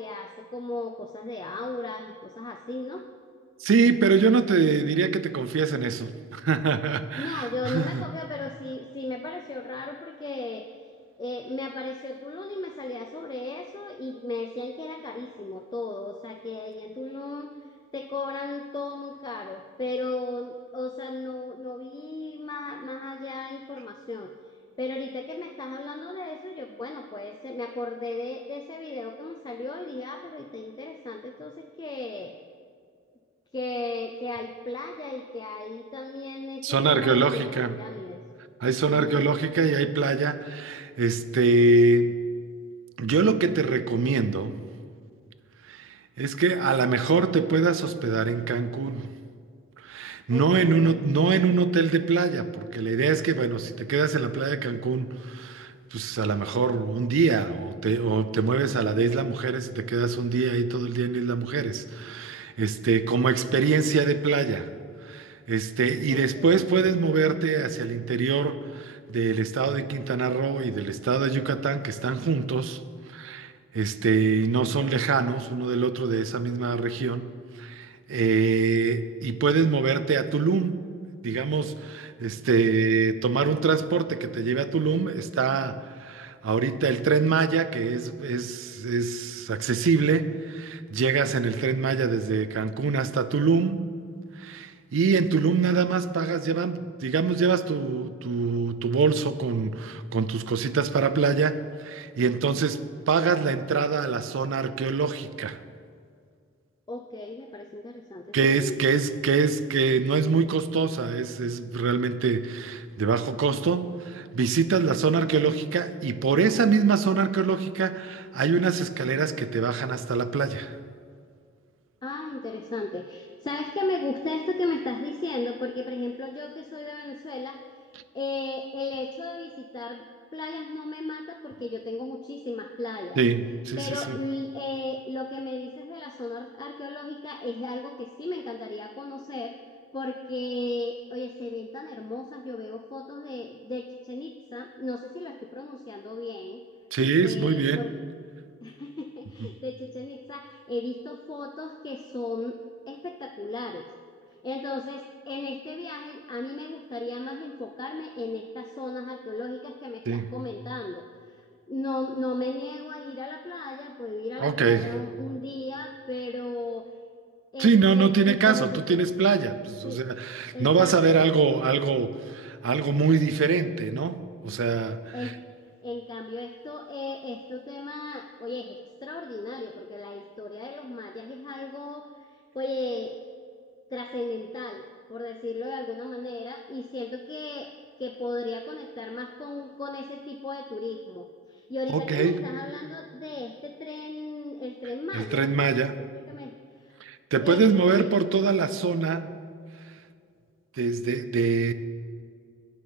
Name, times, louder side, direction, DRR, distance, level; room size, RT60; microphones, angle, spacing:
voice 1, 0.0-3.1 7.2-10.7 11.2-24.3 24.8-32.4 33.5-38.2 38.9-39.3 50.3-51.0 66.1-66.7 91.7-91.8 106.9-108.8 122.0-130.0 130.3-133.2 133.8-139.6 139.9-146.6 147.2-147.9 148.6-152.6 152.9-153.8 154.4-166.9 167.5-169.1 169.8-170.0 170.5-171.3 175.1-175.4 175.8-183.2 183.9-184.8 185.1-195.5 196.3-196.5 196.8-197.0 197.4-198.0, left 2 dB, 20° left, 5 dB, 0.3 m, -35 dB
voice 2, 3.6-8.0 36.6-37.8 38.6-42.2 43.0-44.6 45.7-45.9 46.2-49.1 49.8-64.7 65.1-72.8 73.1-77.3 77.6-80.8 81.2-93.9 94.4-105.6 108.3-120.7 133.2-134.2 146.9-147.9 160.1-160.3 164.4-164.9 167.6-175.3 191.9-192.4 195.1-196.0 197.0-199.3 200.8-201.7, right 5 dB, 85° right, 13 dB, 0.4 m, -24 dB
9.4 x 6.7 x 5.5 m, 2.2 s
head